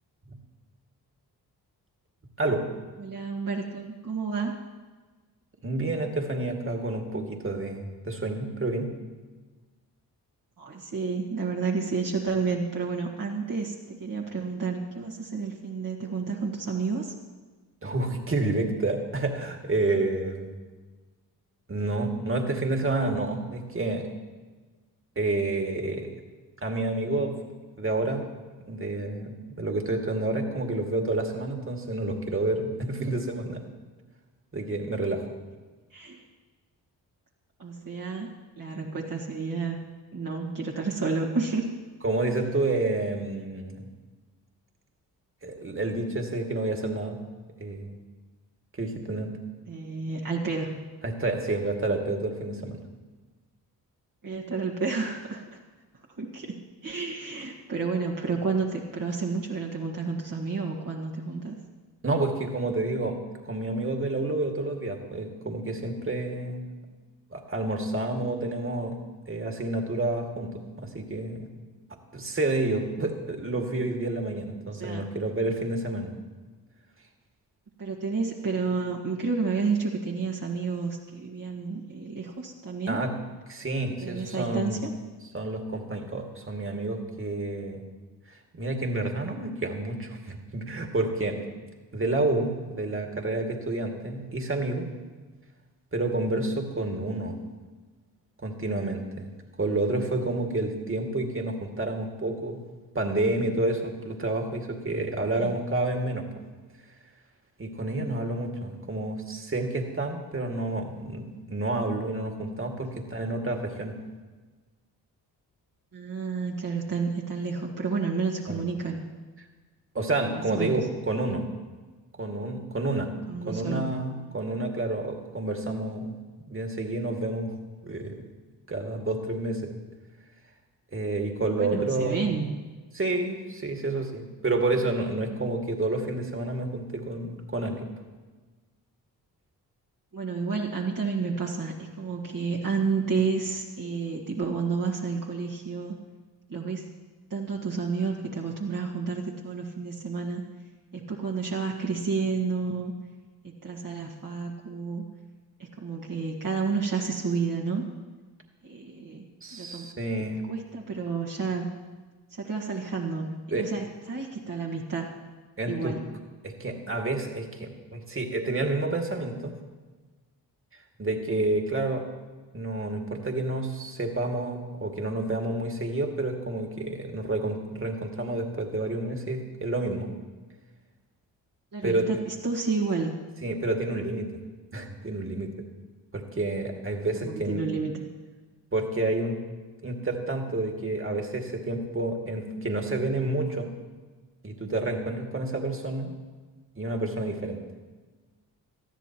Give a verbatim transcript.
Aló. Hola Humberto, ¿cómo va? Bien, Estefanía, acá con un poquito de, de sueño, pero bien. Ay, sí, la verdad que sí, yo también. Pero bueno, antes te quería preguntar, ¿qué vas a hacer el fin de? ¿Te juntás con tus amigos? Uy, qué directa. Eh, no, no este fin de semana, no. Es que eh, a mis amigos de ahora, de, de lo que estoy estudiando ahora, es como que los veo toda la semana, entonces no los quiero ver el fin de semana. De que me relajo. O sea, la respuesta sería, no, quiero estar solo. Como dices tú, eh, el, el dicho ese de que no voy a hacer nada. Eh, ¿qué dijiste antes? Eh, al pedo. Ahí está, sí, voy a estar al pedo todo el fin de semana. Voy a estar al pedo. Ok. Pero bueno, pero cuando te, pero hace mucho que no te juntas con tus amigos, ¿o cuándo te juntas? No, pues que como te digo, con mis amigos de la U lo veo todos los días. Eh, como que siempre a- almorzamos, tenemos eh, asignaturas juntos. Así que ah, sé de ellos. Los vi hoy día en la mañana, O entonces no los sea, quiero ver el fin de semana. pero tenés, pero creo que me habías dicho que tenías amigos que vivían eh, lejos también, Ah, sí, sí, en esos esa distancia. son, son los compañeros, son mis amigos que, mira que en verdad no me quedan mucho, porque de la U, de la carrera que estudiante, hice amigos, pero converso con uno continuamente. Con lo otro fue como que el tiempo y que nos juntáramos poco, pandemia y todo eso, los trabajos hizo que habláramos Sí. cada vez menos, po. Y con ellos no hablo mucho, como sé que están, pero no, no hablo y no nos juntamos porque están en otras regiones. Ah, claro, están, están lejos, pero bueno, al menos se Claro. comunican O sea, más como o te menos, digo, con uno, con un, con con una, uno con solo. una, con una, claro, conversamos bien seguido, nos vemos eh, cada dos, tres meses. Eh, y con lo Bueno, se ven. otro, sí, sí, sí, eso sí. Pero por eso no, no es como que todos los fines de semana me junté con, con alguien. Bueno, igual a mí también me pasa, es como que antes, eh, tipo cuando vas al colegio, los ves tanto a tus amigos que te acostumbras a juntarte todos los fines de semana. Después cuando ya vas creciendo, entras a la facu, es como que cada uno ya hace su vida, ¿no? Eh, lo tom- te Sí. cuesta, pero ya, ya te vas alejando. O sea, Eh, sabes que está la amistad en tu, igual. es que a veces, es que, sí, eh, tenía el mismo pensamiento. De que, claro, no, no importa que nos sepamos o que no nos veamos muy seguidos, pero es como que nos recon- reencontramos después de varios meses, es lo mismo. Claro, y Pero, está, es todo sigue igual. sí, pero tiene un límite, tiene un límite. Porque hay veces Como tiene un que, límite. porque hay un intertanto de que a veces ese tiempo en que no se ven mucho y tú te reencuentras con esa persona y una persona diferente.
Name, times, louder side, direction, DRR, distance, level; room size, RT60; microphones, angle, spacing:
voice 1, 3.0-4.5 10.6-17.1 35.9-36.2 37.6-39.8 40.1-41.7 42.4-42.5 49.7-50.7 54.2-55.6 56.1-61.5 74.8-75.1 77.8-83.0 84.0-84.9 105.3-105.6 115.9-119.1 120.2-120.8 123.3-123.9 131.6-132.5 140.1-146.0 146.5-146.9 147.3-150.5 150.9-152.9 153.4-155.1 155.6-157.8 158.6-159.3 159.5-159.9 160.5-161.7 162.3-165.1 165.7-166.0 181.7-183.1 187.2-188.1, right 4 dB, 45° right, -3 dB, 1.8 m, -30 dB
voice 2, 5.6-8.9 17.8-20.6 21.7-24.1 25.2-26.1 26.6-27.5 27.8-28.3 28.7-33.6 34.5-35.3 42.0-43.9 45.4-47.2 47.6-47.9 48.8-49.3 51.0-52.8 62.0-63.2 63.5-66.6 67.3-69.0 69.3-71.5 72.1-76.1 82.9-83.1 83.5-84.8 85.3-87.8 88.3-91.4 91.9-94.9 95.9-97.4 98.4-99.3 99.6-102.6 102.9-106.2 107.6-114.0 118.5-118.6 119.9-121.4 122.2-123.1 123.5-126.1 126.5-128.3 128.7-129.7 130.9-132.3 132.9-137.9 159.4-160.4 163.5-163.7 165.6-166.0 166.4-169.5 171.0-172.0 172.5-180.1 181.8-182.0 183.4-184.3 184.7-185.5 186.1-187.6 188.7-189.4 189.8-193.7 194.4-196.1 196.8-197.6, right 2 dB, 30° right, 3 dB, 2.2 m, -29 dB
19.5 x 13.0 x 3.0 m, 1.3 s
supercardioid pair, 45°, 43 cm